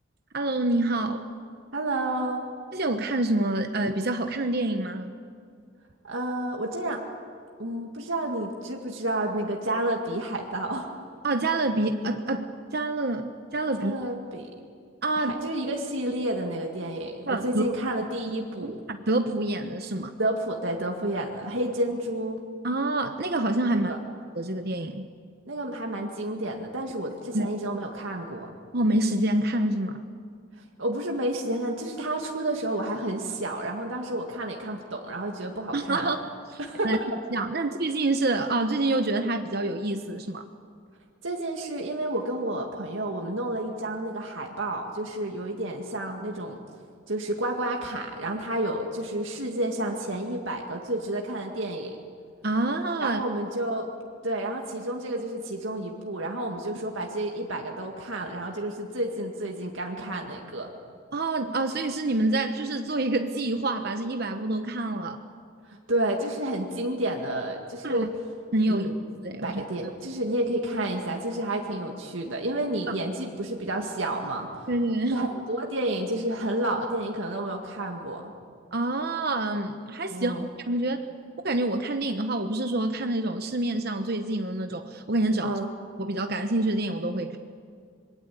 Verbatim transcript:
Hello，你好。Hello，最近有看什么呃比较好看的电影吗？呃，我这样，嗯，不知道你知不知道那个《加勒比海盗》？哦，加勒比，呃呃，加勒加勒比加勒比海啊，就是一个系列的那个电影，我最近看了第一部，啊德普演的是吗？德普对德普演的《黑珍珠》啊，那个好像还蛮好那个，的这个电影。那个还蛮经典的，但是我之前一直都没有看过。哦，没时间看是吗？我不是没时间看，就是它出的时候我还很小，然后当时我看了也看不懂，然后觉得不好看。原来是这样。那最近是啊，最近又觉得它比较有意思是吗？最近是因为我跟我朋友，我们弄了一张那个海报，就是有一点像那种，就是刮刮卡，然后它有就是世界上前一百个最值得看的电影，然啊，后我们就对，然后其中这个就是其中一部，然后我们就说把这一百个都看了，然后这个是最近最近刚看的一个。哦啊，所以是你们在就是做一个计划，把这一百部都看了，对，就是很经典的，就那是很有意思嗯，哎，我觉得。百个电，就是你也可以看一下，其实还挺有趣的，因为你年纪不是比较小嘛，对对对。很多电影就是很老的电影可能都没有看过。啊，还行，我嗯感觉，我感觉我看电影的话，我不是说看那种市面上最近的那种，我感觉只要是嗯，我比较感兴趣的电影，我都会看。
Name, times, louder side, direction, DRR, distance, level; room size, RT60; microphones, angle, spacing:
voice 1, 0.3-1.3 2.7-5.1 11.2-13.9 15.0-15.5 17.3-17.7 18.6-20.1 22.6-23.9 24.4-25.1 27.3-27.5 28.7-30.0 35.7-36.6 36.8-37.0 37.3-40.4 52.4-53.2 61.1-65.2 67.8-68.1 68.5-68.9 69.2-69.6 74.7-75.2 78.7-80.3 80.6-81.0 81.4-85.6 86.0-87.4, right 2 dB, 50° right, 6 dB, 1.0 m, -27 dB
voice 2, 1.7-2.4 6.0-7.0 7.6-10.9 13.8-14.5 15.1-18.8 20.2-22.4 23.7-24.0 25.5-28.5 30.6-36.1 36.6-37.1 41.2-46.6 47.1-52.0 53.0-53.9 54.2-60.7 65.7-68.1 68.7-68.9 69.4-74.5 75.1-78.3 80.1-80.5 85.4-85.7, right 1 dB, 70° right, 1 dB, 2.1 m, -30 dB
26.0 x 22.5 x 8.5 m, 2.2 s
head